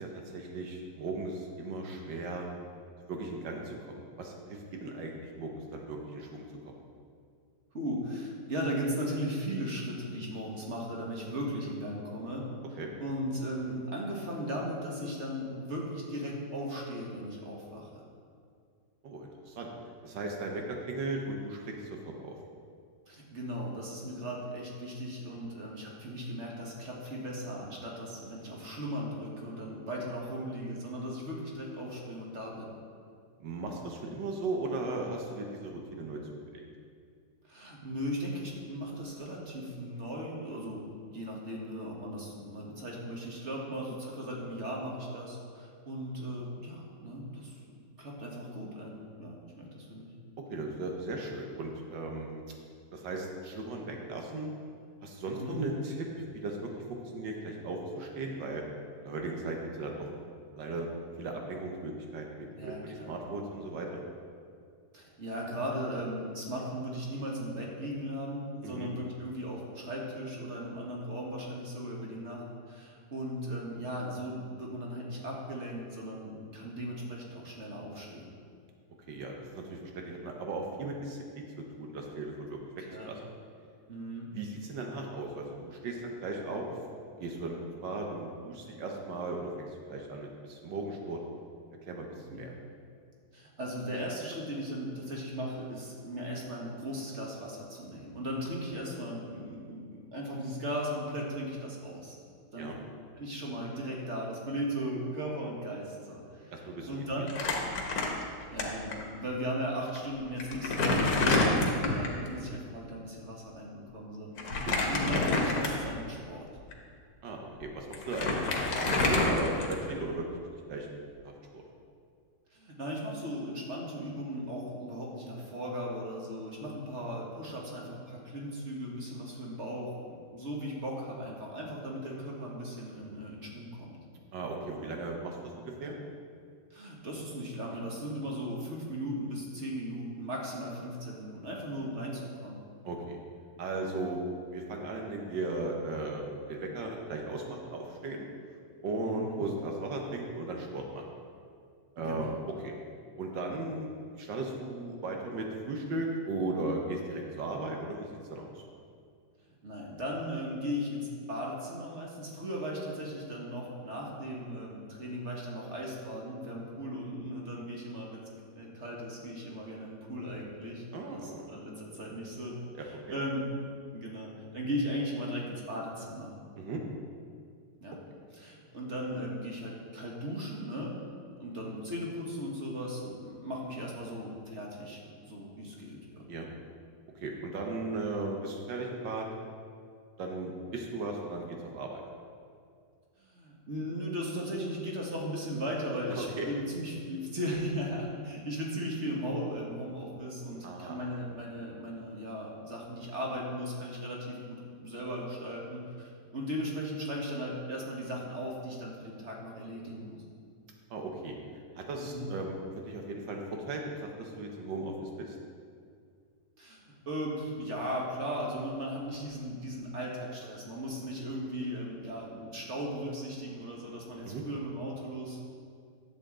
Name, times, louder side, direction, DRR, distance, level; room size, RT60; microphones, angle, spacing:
voice 1, 0.0-2.5 3.1-6.8 12.8-12.9 19.0-19.7 20.0-22.3 33.4-36.2 36.5-36.6 50.5-52.4 52.9-54.5 55.0-56.1 56.3-58.6 59.0-60.1 60.5-60.9 61.2-64.0 68.6-68.9 79.1-81.5 81.8-82.6 83.0-83.2 84.3-86.8 87.2-91.2 91.9-92.5 102.6-102.8 106.5-107.3 111.4-111.5 114.4-114.5 117.2-120.3 120.7-120.9 121.2-121.6 134.3-136.0 142.8-143.2 143.6-144.2 144.5-148.3 148.8-151.1 152.0-152.7 153.2-153.9 154.2-158.6 170.9-171.5 172.7-173.2 176.6-176.8 186.3-186.5 187.1-189.3 190.2-192.0 196.2-196.5 200.6-201.0 210.9-211.3 211.7-212.5 212.8-215.4 224.2-224.4, right 2 dB, 85° right, 1 dB, 1.7 m, -37 dB
voice 2, 7.7-12.4 13.0-17.9 23.1-32.7 37.4-47.5 48.0-50.1 55.3-55.6 62.5-63.1 64.9-78.3 82.9-83.1 83.9-84.3 92.2-92.4 93.3-102.2 102.5-102.7 103.2-106.5 106.9-107.4 108.5-116.5 122.5-134.0 136.7-142.6 149.0-149.5 152.0-152.3 159.6-168.2 168.5-170.8 171.1-172.5 172.8-173.5 173.9-176.3 177.8-177.9 178.3-181.0 181.4-186.2 193.2-210.2 212.0-212.3 216.6-225.4, equal, 40° right, -2 dB, 1.7 m, -37 dB
Crumpling crinkling, 107.3-108.6 108.9-109.0 109.9-110.0 110.4-112.2 114.4-116.0 116.6-116.7 117.6-117.7 117.9-120.0, left 2 dB, 70° left, 1.8 m, -28 dB
11.5 x 7.9 x 3.8 m, 2.2 s
omnidirectional pair, 1.9 m